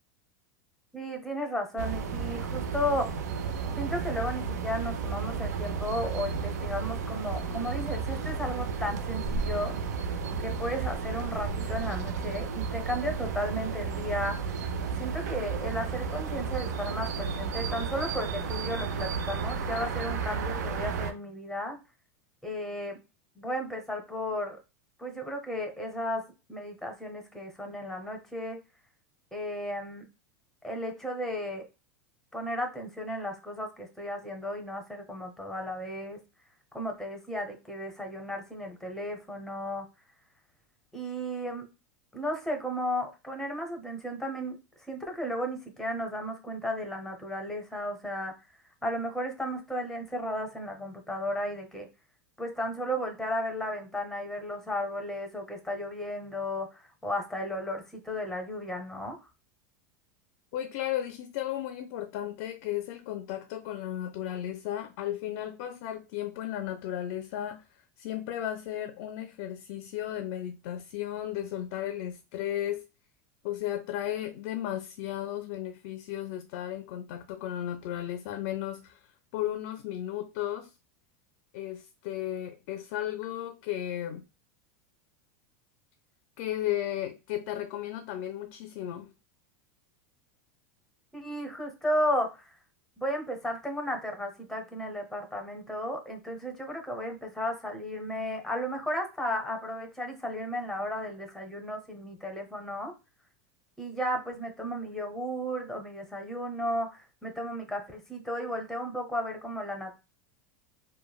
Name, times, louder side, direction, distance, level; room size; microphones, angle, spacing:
voice 1, 0.9-3.1 3.8-9.7 10.4-14.6 15.0-21.8 22.4-23.0 23.4-24.6 25.0-26.2 26.5-28.6 29.3-30.0 30.6-31.6 32.3-36.2 36.7-39.9 40.9-41.7 42.1-44.6 44.9-48.3 48.8-51.9 52.4-59.2 91.1-92.5 93.0-102.9 103.8-109.9, equal, 5° left, 0.7 m, -34 dB
sound 1, 1.8-21.1, right 5 dB, 90° right, 0.4 m, -33 dB
voice 2, 60.5-67.6 68.0-72.8 73.4-79.0 79.3-80.7 81.5-84.2 86.4-89.2, left 12 dB, 65° left, 0.4 m, -34 dB
3.1 x 2.1 x 2.3 m
supercardioid pair, 115°, 9 cm